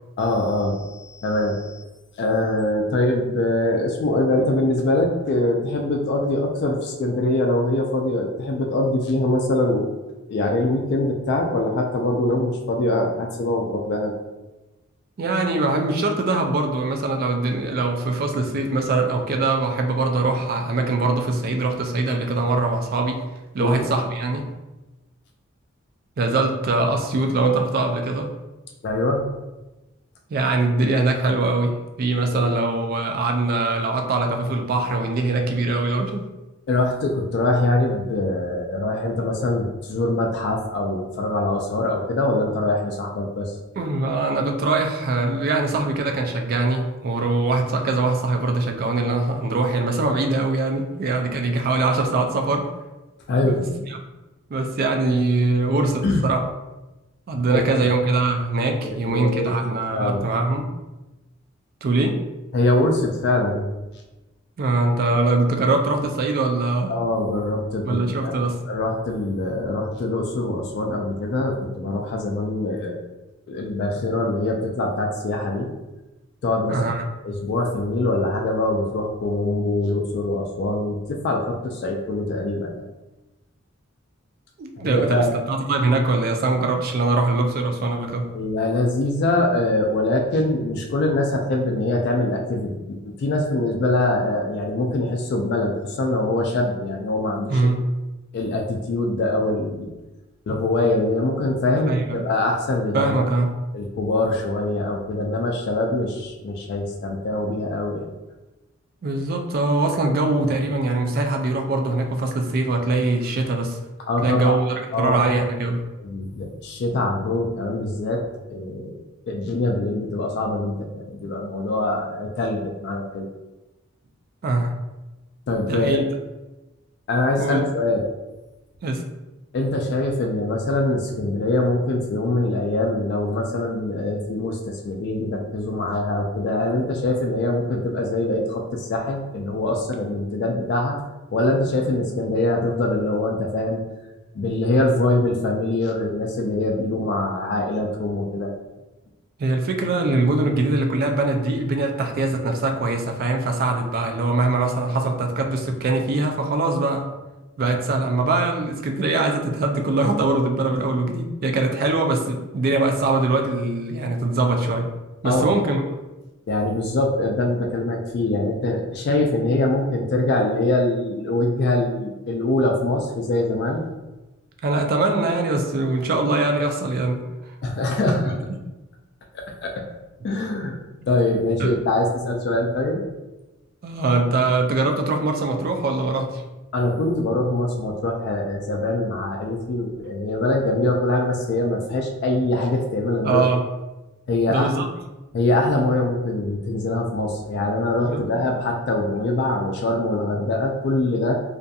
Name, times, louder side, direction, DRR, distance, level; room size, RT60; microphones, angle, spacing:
voice 1, 0.2-1.8 2.2-10.0 10.3-14.1 23.6-23.9 28.8-29.3 32.3-32.5 36.7-43.6 53.3-53.6 56.0-56.2 57.5-57.9 58.8-59.5 59.9-60.2 62.5-63.7 66.9-68.3 68.7-73.0 73.5-75.7 76.4-76.9 77.2-82.8 84.8-85.3 88.3-97.7 98.3-99.9 100.5-103.1 103.7-108.1 114.1-114.6 114.9-115.2 116.0-118.2 118.5-119.0 119.3-123.3 125.5-126.0 127.1-128.0 129.5-141.0 141.3-143.8 144.3-148.5 165.2-165.5 166.5-173.9 177.6-178.4 179.3-179.8 180.2-180.8 181.1-183.0 186.7-193.4 194.3-194.7 195.3-201.3, left 2 dB, 55° left, 2 dB, 0.3 m, -23 dB
voice 2, 15.2-23.2 23.5-24.5 26.2-28.3 30.3-36.2 43.8-52.7 53.4-54.0 54.5-56.4 57.3-60.7 61.8-62.2 64.6-66.9 67.8-68.6 76.7-77.0 84.6-88.3 97.5-97.8 101.9-102.2 102.9-103.5 109.0-113.8 114.2-115.8 124.4-124.7 125.7-126.1 127.4-127.6 128.8-129.0 149.4-157.1 157.6-164.9 165.2-165.8 174.6-177.2 177.5-177.6 181.6-181.7 183.8-186.4 193.2-193.6 194.5-194.9 198.0-198.3, right 2 dB, 45° right, 3 dB, 0.3 m, -22 dB
2.6 x 2.5 x 2.3 m, 1.1 s
head